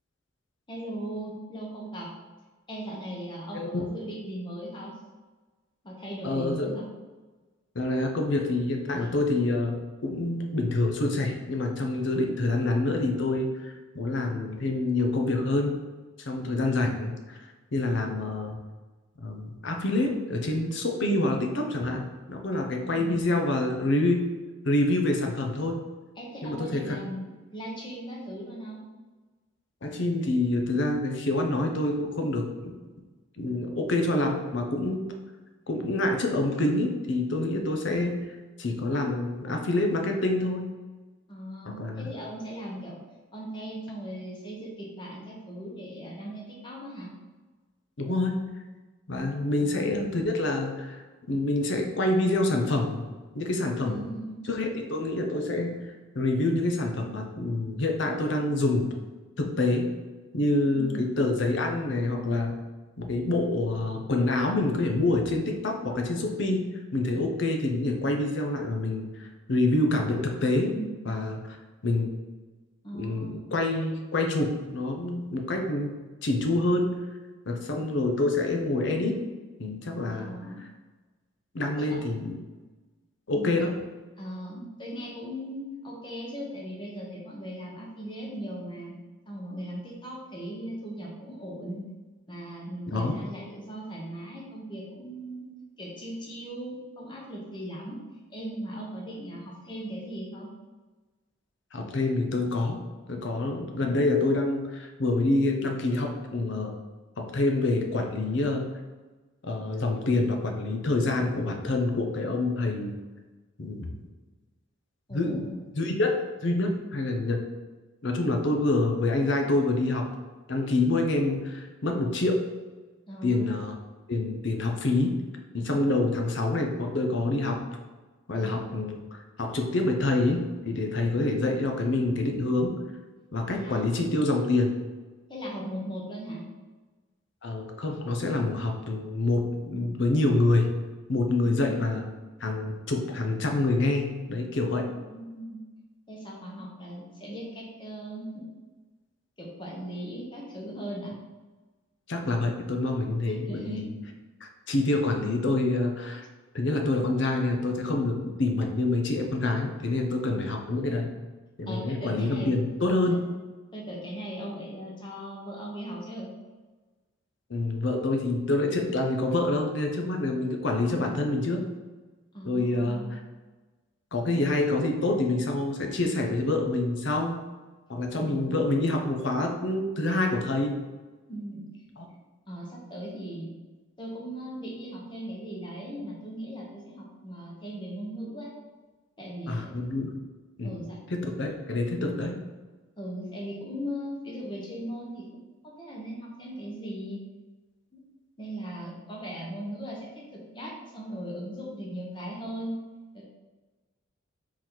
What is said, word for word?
Hello, lâu không gặp. E dạo này à, ông có dự định gì mới không? Có thay đổi gì Ờ, giờ, mới không? dạo này á, công việc thì hiện tại của tôi thì ờ, cũng bình thường suôn sẻ, nhưng mà trong dự định thời gian ngắn nữa thì tôi muốn làm thêm nhiều công việc hơn trong thời gian rảnh, như là làm ờ, ờ, affiliate ở trên Shopee hoặc là TikTok chẳng hạn. Nó cũng là cái quay video và review, review về sản phẩm thôi. Em thế Nhưng mà ông có tôi thấy thể khá làm livestream các thứ luôn không? livestream thì thực ra cái khiếu ăn nói tôi cũng không được ừ, ok cho lắm, và cũng cũng ngại trước ống kính ý, thì tôi nghĩ tôi sẽ chỉ có làm affiliate marketing thôi, Ờ, hoặc thế là thì ông sẽ làm kiểu content xong rồi xây dựng kịch bản các thứ để à, đăng lên TikTok á hả? đúng rồi. Và mình sẽ thứ nhất là mình sẽ quay video sản phẩm, những cái sản phẩm. Ừm, Trước hết thì tôi nghĩ là tôi sẽ review những cái sản phẩm mà ừ, hiện tại tôi đang dùng thực tế, như cái ừm, tờ giấy ăn này, hoặc là một cái bộ ờ, quần áo mình có thể mua ở trên TikTok hoặc là trên Shopee. Mình thấy ok thì mình có thể quay video lại và mình review cảm nhận thực tế, và mình ờ, ừ, quay quay chụp nó một cách chỉn chu hơn, và xong rồi tôi sẽ ngồi edit, thì chắc ờ. là đăng Thế lên thì ok Ừ, đó. ờ, tôi nghe cũng ok chứ, tại vì bây giờ thấy mọi người làm affiliate nhiều mà, xong rồi mọi người làm TikTok thấy thu nhập cũng ổn, mà thời Đó, gian lại tự do thoải mái, công việc cũng kiểu chill chill, không áp lực gì lắm. Ê, nhưng mà ông có định à, học thêm cái gì không? học thêm thì tôi có tôi có gần đây là tôi đang vừa mới đi đăng ký học ờ, học thêm về quản lý ờ, ờ, dòng tiền và quản lý thời gian của bản thân, của cái ông thầy ừ, Ồ, duy, duy nhất duy nhất hay là Nhật. Nói chung là tôi vừa với anh giai tôi vừa đi học, đăng ký mỗi anh em mất một triệu, ờ, tiền ờ, tiền tiền học phí. Thì trong đầu tháng sáu này bọn tôi có đi học, gọi là học học trực tiếp với thầy ấy, thì để thầy có thể dạy cho cái mình cái định hướng và cách quản lý à, chi tiêu dòng tiền. thế là học một một luôn hả? Ờ, không, nó sẽ là một học từ một với nhiều người, một người dạy và hàng chục hàng trăm người nghe đấy, kiểu vậy. Ừm, thế sau khóa học là sẽ biết cách ờ, kiểu quản lý các thứ hơn à? Chắc là vậy, tôi mong là như thế, bởi vì chi tiêu quản lý tôi ờ, thứ nhất là tôi là con trai nên là tôi sẽ không được tỉ mẩn như mấy chị em con gái, thế nên tôi cần phải học những cái đấy để mình Ờ, có thể vậy vậy quản cái lý dòng này tiền tốt hơn. tôi tưởng cái này ông phải ờ, cho vợ ông đi học chứ. Ừ, vợ tôi thì tôi đã chưa làm gì có vợ đâu, nên là trước mắt là mình cứ quản lý cho bản thân mình trước, Ờ, rồi ờ, có cái gì hay có gì tốt thì mình sau sẽ chia sẻ với vợ mình sau, hoặc là cho mình vợ mình đi học một khóa thứ hai của thầy. ừ. Ờ, sắp tới thì tôi cũng ờ, định đi học thêm cái gì đấy, nhưng mà tôi nghĩ là tôi sẽ học mà thêm về ngôn ngữ ấy, tại vì À, ngôn ngữ. Ừ. ở dạ Thiết thực đấy, cái đấy thiết thực đấy. ừ, tại vì cũng ờ, ví dụ về chuyên môn thì cũng không biết là nên học thêm cái gì, nên là có vẻ là ngôn ngữ là sẽ thiết thực nhất, xong rồi ứng dụng được nhiều cái hơn.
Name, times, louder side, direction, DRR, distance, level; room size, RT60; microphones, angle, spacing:
voice 1, 0.7-2.1 2.7-4.9 5.8-6.8 16.3-16.9 22.5-23.2 26.2-28.8 41.3-43.0 43.3-47.1 49.4-50.1 53.8-54.4 60.6-61.1 70.6-71.0 72.8-73.5 80.1-80.6 83.3-83.5 84.2-88.9 89.3-91.8 92.3-95.5 95.8-98.0 98.3-100.5 115.1-115.6 123.1-123.5 128.3-128.6 133.5-133.8 135.3-136.4 138.3-138.4 141.4-142.0 144.9-145.6 146.1-148.5 149.4-151.2 153.2-153.9 161.6-162.6 163.1-163.2 163.7-166.3 172.3-173.1 178.2-178.6 181.3-181.7 182.5-183.5 184.0-188.5 189.2-189.7 190.6-191.0 193.0-195.2 195.6-197.2 197.9-198.0 198.4-202.8 203.1-203.3, right 1 dB, 20° left, -3 dB, 1.0 m, -38 dB
voice 2, 6.2-6.7 7.8-15.8 16.2-17.1 17.7-18.6 19.2-24.4 24.7-25.9 26.4-27.0 29.8-32.8 33.4-35.2 35.7-40.7 41.6-42.1 48.0-48.4 49.1-51.0 51.3-53.0 53.3-54.0 54.5-58.9 59.4-60.0 60.3-62.6 63.0-70.7 71.1-71.6 71.8-72.1 72.9-76.0 76.2-77.0 77.5-79.2 79.6-80.7 81.5-82.4 83.3-83.9 92.9-93.2 101.7-106.8 107.2-108.7 109.4-113.0 113.6-114.0 115.1-117.4 118.0-120.1 120.5-122.5 123.2-123.8 124.1-125.2 125.5-127.6 128.3-132.8 133.3-134.8 137.4-140.7 141.1-142.1 142.4-144.9 152.1-153.9 154.4-156.2 156.5-161.1 161.6-163.4 167.5-171.7 172.4-173.2 174.1-177.5 177.9-180.8 182.0-182.1 189.5-190.2 190.6-190.8 191.1-192.5, left 2 dB, 55° left, 3 dB, 0.6 m, -27 dB
3.9 x 3.1 x 4.3 m, 1.2 s
head